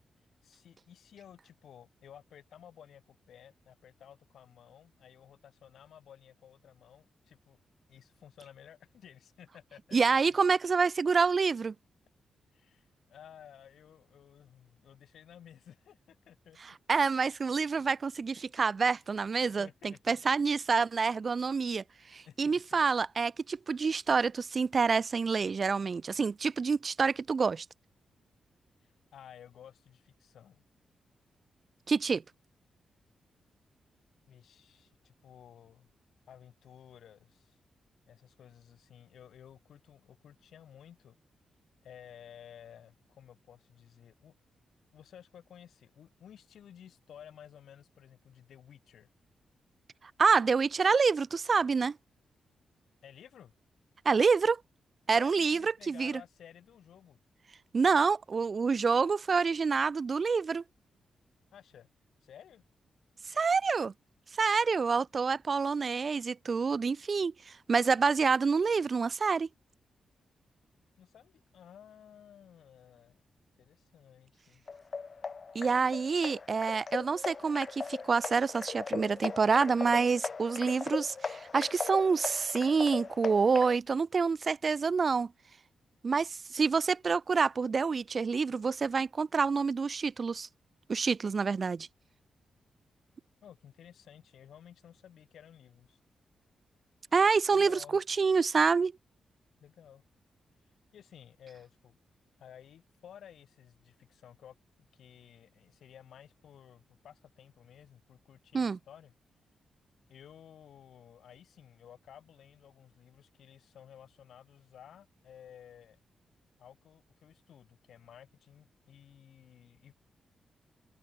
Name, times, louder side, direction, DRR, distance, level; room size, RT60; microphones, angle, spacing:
voice 1, 0.4-7.6 7.9-10.2 12.5-16.8 17.8-17.9 19.6-20.2 22.2-22.9 28.8-30.6 34.3-35.9 36.3-37.6 38.1-41.2 41.8-44.3 44.9-49.1 53.0-53.5 55.1-57.2 61.5-61.9 62.2-62.6 71.0-73.2 73.6-74.6 93.4-96.0 97.5-98.0 99.6-100.0 100.6-102.0 102.4-104.6 104.9-109.1 110.1-116.0 116.6-119.9, left 9 dB, 80° left, 7.3 m, -55 dB
voice 2, 9.9-11.7 16.9-21.8 22.1-27.7 31.9-32.2 50.2-52.0 54.1-54.6 55.1-56.2 57.7-60.6 63.3-63.9 64.4-69.5 75.6-85.3 86.0-90.5 90.9-91.9 97.1-98.9 108.5-108.8, right 5 dB, 35° right, 1.8 m, -27 dB
musical drips stylised, 74.7-83.8, left 5 dB, 35° left, 3.2 m, -39 dB
open air
wide cardioid pair, 150°, 0 cm